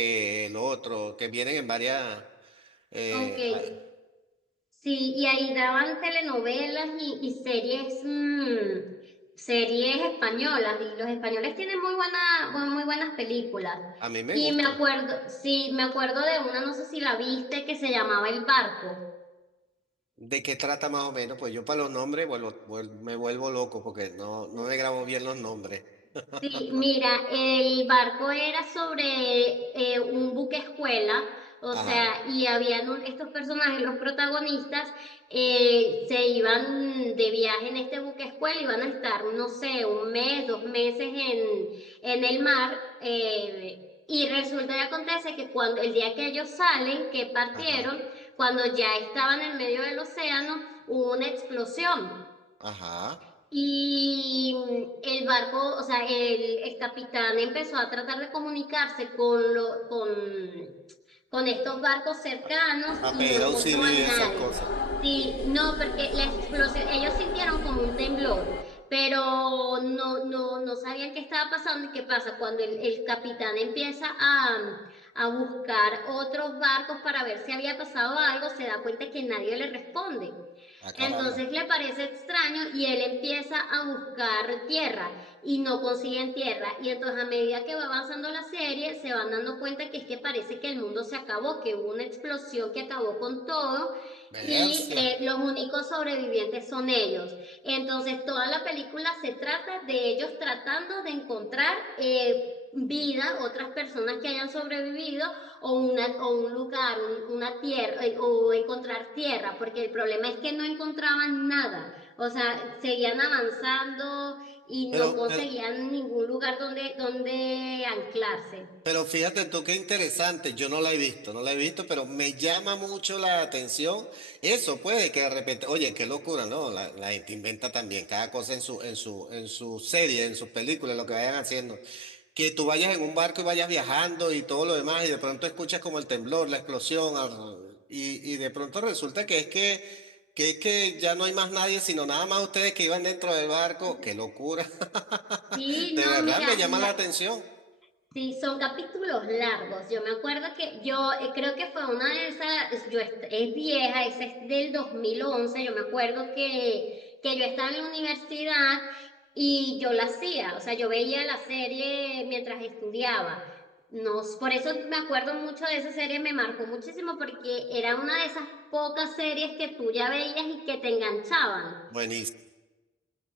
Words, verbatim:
eh, lo otro, que vienen en varias... Ok, eh, sí, y ahí daban telenovelas y, y series, mm, series españolas, y los españoles tienen muy buena, bu- muy buenas películas. a mí me Y me gusta. acuerdo, sí, me acuerdo de una, no sé si la viste, que se llamaba El Barco. ¿De qué trata más o menos? Pues yo para los nombres vuelvo- vuel- me vuelvo loco porque no, no me grabo bien los nombres. Sí, mira, el barco era sobre eh, un buque escuela, o Ajá. sea, y habían un- estos personajes, los protagonistas, eh, se iban de viaje en este buque escuela, iban a estar, no sé, un mes, dos meses en, en el mar, eh, y resulta y acontece que cuando el día que ellos salen, que Ajá. partieron, cuando ya estaban en medio del océano, hubo una explosión. Ajá. Y mm, el barco, o sea, el, el capitán empezó a tratar de comunicarse con, lo, con, con estos barcos cercanos A y pedir no encontró auxilio a y esas nadie. cosas. Sí, no, porque la explosión, ellos sintieron como un temblor, pero no, no, no sabían qué estaba pasando y qué pasa cuando el, el capitán empieza a, a buscar otros barcos para ver si había pasado algo, se da cuenta que nadie le responde. Ah, caramba. Entonces le parece extraño y él empieza a buscar tierra y no consiguen tierra. Y entonces a medida que va avanzando la serie, se van dando cuenta que es que parece que el mundo se acabó, que hubo una explosión que acabó con todo y Bercia. eh, los únicos sobrevivientes son ellos. Entonces toda la película se trata de ellos tratando de encontrar eh, vida, otras personas que hayan sobrevivido o, una, o un lugar, un- una tierra, eh, o encontrar tierra, porque el problema es que no encontraban nada. O sea, seguían avanzando y no Pero, pero, conseguían ningún lugar donde, donde anclarse. pero fíjate tú qué interesante. Yo no la he visto, no la he visto, pero me llama mucho la atención eso, puede que de repente, oye, qué locura, ¿no? La, la gente inventa también cada cosa en su, en su, en su serie, en sus películas, lo que vayan haciendo. Que tú vayas en un barco y vayas viajando y todo lo demás, y de pronto escuchas como el temblor, la explosión, al- y, y de pronto resulta que es que, que es que ya no hay más nadie, sino nada más ustedes que iban dentro del barco. ¡Qué locura! Sí, De no, verdad me mira, llama la la, atención. sí, son capítulos largos. Yo me acuerdo que yo eh, creo que fue una de esas, yo est- es vieja, esa es del dos mil once. Yo me acuerdo que, que yo estaba en la universidad y yo la hacía, o sea, yo veía la serie mientras estudiaba. No, por eso me acuerdo mucho de esa serie, me marcó muchísimo porque era una de esas pocas series que tú ya veías y que te enganchaban. Buenísimo.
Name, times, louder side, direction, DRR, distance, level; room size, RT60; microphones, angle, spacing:
voice 1, 0.0-2.2 2.9-3.7 14.0-14.7 20.2-25.8 26.3-26.4 31.7-32.1 47.5-47.8 52.6-53.2 63.0-64.6 80.8-81.4 94.3-95.0 114.9-115.4 118.9-147.4 171.9-172.3, right 3 dB, 35° right, 9 dB, 1.0 m, -29 dB
voice 2, 3.1-3.6 4.8-8.8 9.5-13.8 14.3-19.0 24.5-24.7 26.4-31.3 31.6-43.8 44.1-52.1 53.5-60.7 61.3-64.4 65.0-74.8 75.2-80.3 80.9-85.1 85.4-102.4 102.7-111.9 112.2-114.4 114.7-118.7 145.5-146.9 148.1-156.9 157.2-159.1 159.4-163.4 163.9-171.8, left 1 dB, ahead, 0 dB, 2.2 m, -28 dB
sound 1, 62.9-68.6, left 2 dB, 60° left, 1.7 m, -32 dB
27.5 x 22.0 x 7.0 m, 1.1 s
head